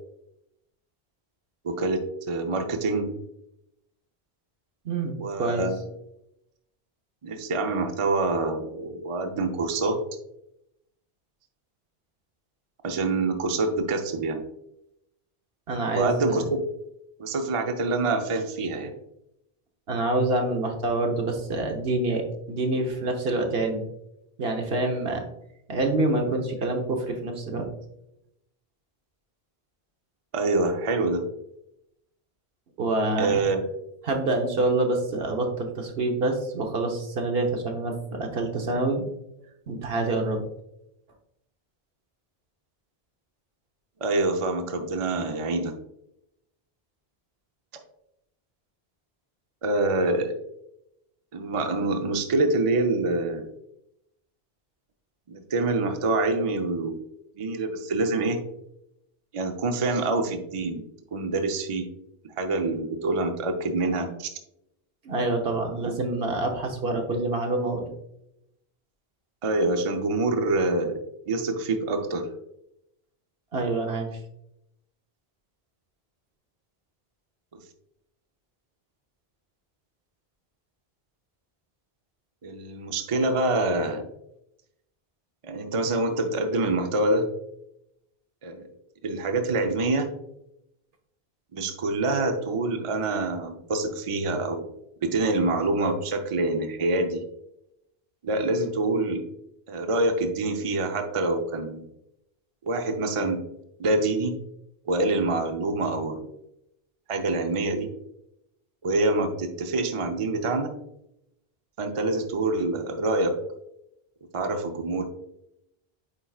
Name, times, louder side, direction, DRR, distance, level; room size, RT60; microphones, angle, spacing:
voice 1, 1.6-3.1 5.2-5.8 7.2-10.0 12.8-14.4 15.9-16.4 17.2-18.9 30.3-31.2 33.2-33.6 44.0-45.7 49.6-50.3 51.3-53.5 55.3-57.0 57.4-58.4 59.3-60.8 61.1-61.9 62.2-64.3 69.4-71.0 71.3-72.3 82.4-84.1 85.4-87.3 88.4-88.7 89.0-90.1 91.5-94.7 95.0-97.2 98.2-99.2 99.7-101.8 102.6-103.4 103.8-104.4 104.9-106.3 107.1-107.9 108.8-110.7 111.8-113.4 114.3-115.0, right 2 dB, 35° right, 5 dB, 0.6 m, -26 dB
voice 2, 4.8-5.6 15.7-16.4 19.9-23.8 24.4-25.2 25.7-27.7 32.8-33.4 34.0-39.1 39.7-40.4 65.0-67.9 73.5-74.2, right 2 dB, 70° right, 2 dB, 1.2 m, -26 dB
8.7 x 4.6 x 2.3 m, 0.82 s
omnidirectional pair, 1.0 m